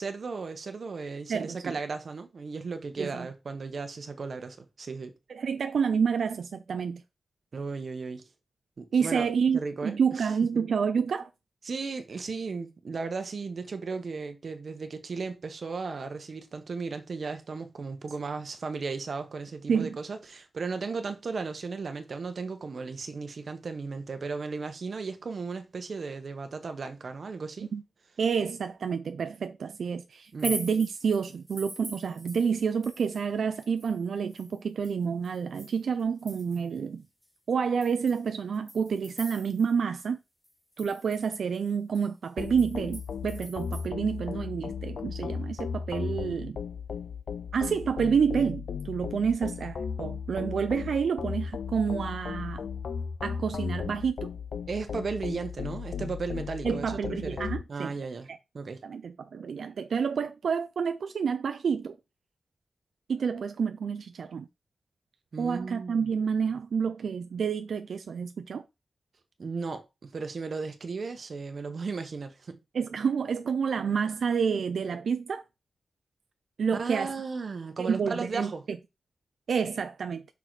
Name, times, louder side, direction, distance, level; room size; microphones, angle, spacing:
voice 1, 0.0-5.1 7.5-8.2 8.8-9.3 9.5-10.3 10.5-10.7 11.6-27.7 30.3-30.5 54.7-57.4 57.7-58.3 58.5-58.8 65.3-66.1 69.4-72.6 76.7-78.6, right 4 dB, 50° right, 1.1 m, -35 dB
voice 2, 1.3-1.7 3.0-3.3 5.3-7.0 8.9-11.3 19.7-20.0 27.6-27.8 28.2-37.0 37.5-40.2 40.8-46.6 47.5-52.6 53.2-54.3 56.6-57.9 58.3-58.4 58.8-62.0 63.1-64.5 65.4-68.6 72.7-75.4 76.6-77.1 77.8-78.5 79.5-80.3, right 6 dB, 85° right, 0.4 m, -29 dB
sound 1, 30.2-33.3 33.6-36.8 37.2-37.3 37.8-39.7 40.0-40.1 40.4-43.9, equal, 5° left, 1.6 m, -44 dB
sound 2, 42.4-57.6, left 6 dB, 70° left, 0.4 m, -36 dB
5.9 x 4.6 x 4.0 m
wide cardioid pair, 165°, 0 cm